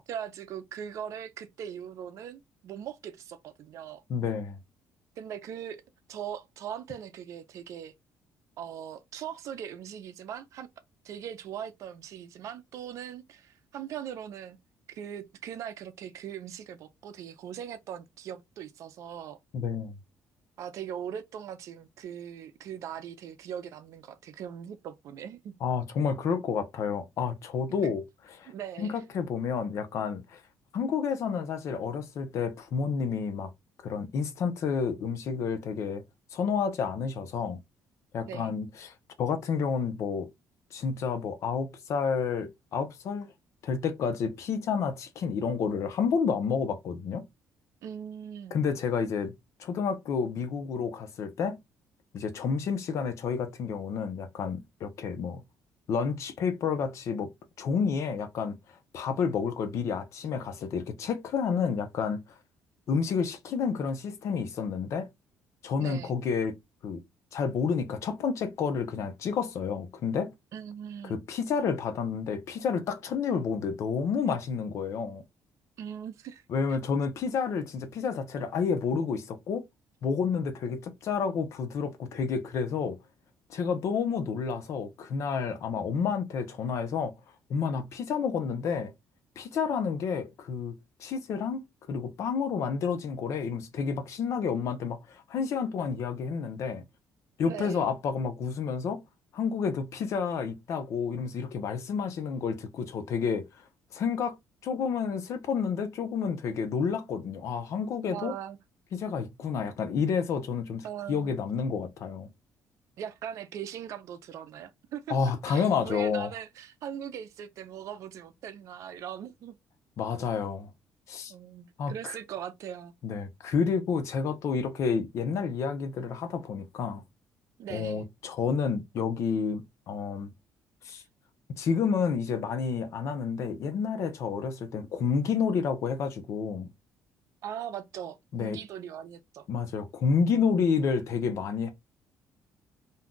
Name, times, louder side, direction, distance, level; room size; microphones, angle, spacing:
voice 1, 0.1-4.0 5.2-5.8 6.1-7.9 8.6-10.7 11.0-14.6 14.9-19.4 20.6-25.5 28.5-29.0 38.2-38.5 47.8-48.6 65.8-66.1 70.5-71.2 75.8-76.4 97.4-97.9 108.1-108.6 110.8-111.3 113.0-119.6 121.3-122.9 127.6-128.1 130.9-131.0 137.4-139.5, right 9 dB, 65° right, 0.5 m, -40 dB
voice 2, 4.1-4.6 19.5-20.0 25.6-28.0 28.4-28.5 28.8-30.4 30.7-33.5 33.8-36.0 36.3-37.6 38.1-40.3 40.7-43.3 43.6-47.3 48.5-49.3 49.6-51.6 52.1-55.4 55.9-57.3 57.6-58.6 58.9-62.4 62.9-65.1 65.6-66.6 66.8-67.0 67.3-70.3 71.0-75.2 76.5-79.6 80.0-83.0 83.5-87.2 87.5-88.9 89.4-96.8 97.4-99.0 99.3-103.5 103.9-104.4 104.6-108.3 108.9-112.3 115.1-116.3 120.0-120.7 121.1-121.3 121.8-122.2 123.0-127.0 127.7-130.3 130.8-131.0 131.5-136.7 138.3-138.6 139.5-141.7, left 6 dB, 60° left, 0.6 m, -30 dB
2.6 x 2.3 x 3.6 m
cardioid pair, 130°, 6 cm